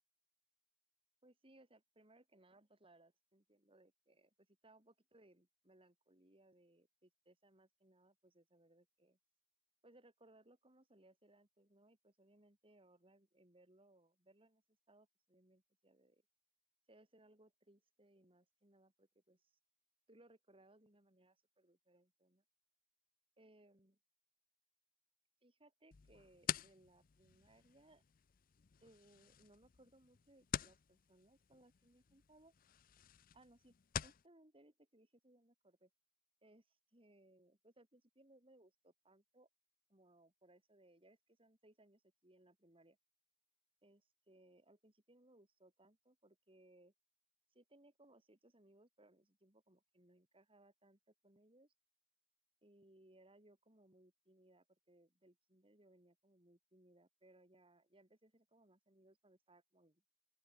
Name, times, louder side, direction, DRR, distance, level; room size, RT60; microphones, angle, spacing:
voice 1, 1.2-9.2 9.8-14.6 14.9-16.2 16.9-19.6 20.1-22.4 23.4-24.0 25.4-28.0 28.8-32.5 33.3-33.7 34.0-35.9 36.4-39.5 39.9-43.0 43.8-46.9 47.5-51.7 52.6-60.0, right 1 dB, 30° right, 3.8 m, -68 dB
sound 1, 25.9-34.2, left 9 dB, 50° left, 0.6 m, -48 dB
open air
head